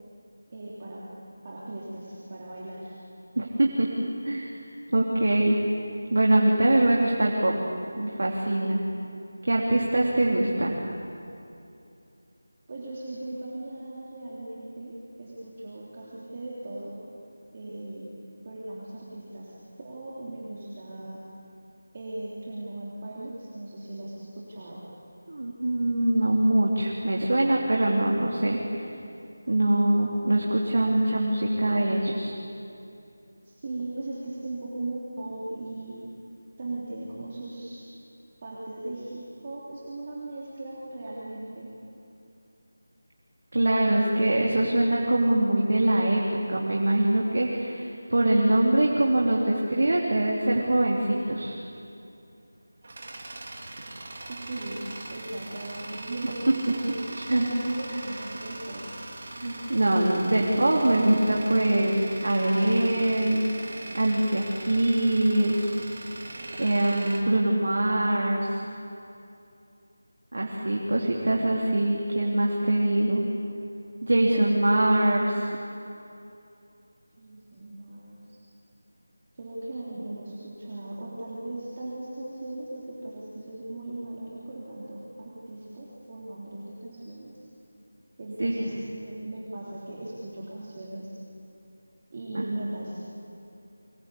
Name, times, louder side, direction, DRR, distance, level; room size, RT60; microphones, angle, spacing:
voice 1, 0.5-1.0 1.4-3.0 10.2-10.4 12.7-14.9 15.2-16.9 17.5-18.2 18.4-19.5 19.8-21.2 21.9-24.8 33.4-36.1 36.6-37.8 38.4-41.7 54.3-57.0 57.3-58.8 77.2-78.2 79.4-87.3 88.2-91.1 92.1-93.0, right 2 dB, 30° right, -6 dB, 3.3 m, -38 dB
voice 2, 3.4-3.9 4.2-4.5 4.9-5.6 6.1-7.5 8.0-8.8 9.4-10.7 25.3-28.8 29.5-32.3 43.5-46.2 46.5-51.5 56.2-56.3 57.1-57.4 57.9-58.0 59.4-63.4 63.9-65.7 66.6-68.5 70.3-73.2 74.0-75.5 88.4-88.6 92.3-92.5, right 1 dB, 65° right, -2 dB, 3.2 m, -23 dB
Tools, 52.4-68.2, right 2 dB, 45° right, 2.9 m, -40 dB
24.5 x 20.0 x 8.5 m, 2.6 s
figure-of-eight pair, 175°, 0 cm